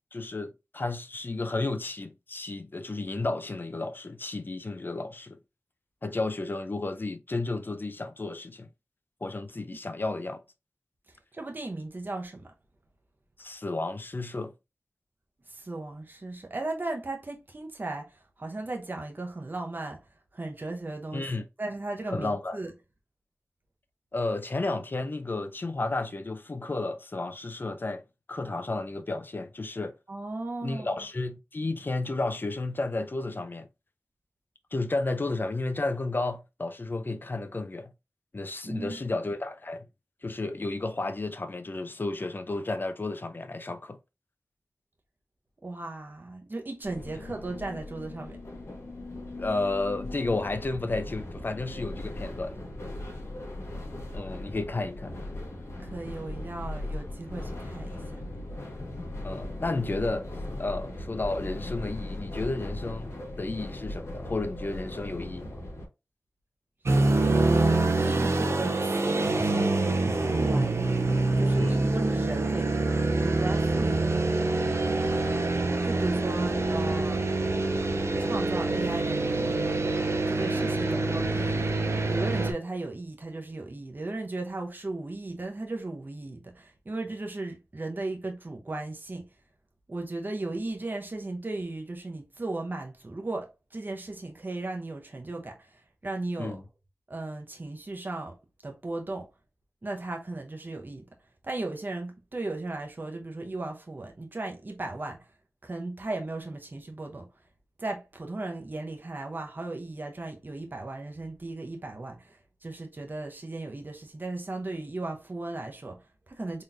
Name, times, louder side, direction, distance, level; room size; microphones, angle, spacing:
voice 1, 0.1-5.4 6.0-8.7 9.2-10.4 13.4-14.5 21.1-21.5 22.1-22.6 24.1-28.0 28.3-29.9 30.6-33.7 34.7-37.9 38.3-39.9 40.2-44.0 49.4-52.6 54.1-55.2 59.2-60.3 60.6-65.6 71.6-71.8 80.4-80.6 96.4-96.6, left 2 dB, 40° left, 0.6 m, -32 dB
voice 2, 11.3-12.5 15.5-20.0 20.3-21.3 21.6-22.8 30.1-31.1 38.6-39.0 45.6-48.4 55.8-58.2 68.0-70.9 71.4-72.9 73.2-74.3 75.8-77.3 78.2-79.7 80.3-81.7 82.1-89.3 89.9-96.6 97.1-98.4 98.6-99.3 99.8-101.0 101.4-105.3 105.6-107.3 107.8-116.6, right 2 dB, 40° right, 0.9 m, -36 dB
sound 1, 46.8-65.9, left 1 dB, 65° left, 1.5 m, -38 dB
sound 2, 66.9-82.5, right 2 dB, 65° right, 0.7 m, -25 dB
3.9 x 3.1 x 2.6 m
wide cardioid pair, 70°, 5 cm